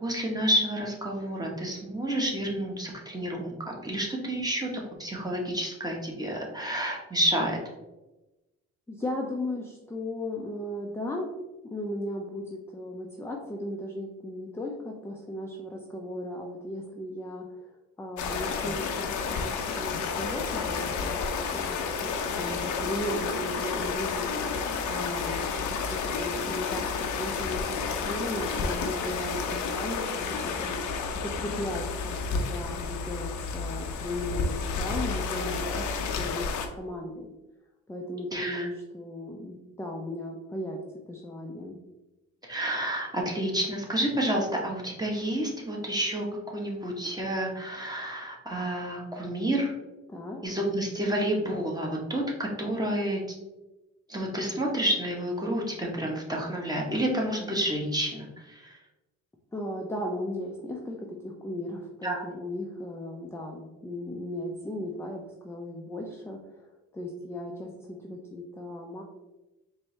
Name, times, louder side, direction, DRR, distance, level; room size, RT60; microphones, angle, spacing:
voice 1, 0.0-4.7 5.0-7.6 38.3-38.7 42.4-46.3 46.5-49.7 50.4-53.2 54.1-58.8 62.0-62.2, right 1 dB, 15° right, -1 dB, 1.1 m, -29 dB
voice 2, 8.9-11.3 11.6-17.7 18.0-27.7 28.1-30.7 31.2-35.8 36.2-36.5 36.7-37.3 37.9-41.8 50.1-50.4 59.5-69.0, left 1 dB, 10° left, -1 dB, 0.5 m, -36 dB
sound 1, 18.2-36.7, left 5 dB, 75° left, 0.6 m, -31 dB
4.4 x 2.7 x 3.2 m, 1.0 s
cardioid pair, 90°, 30 cm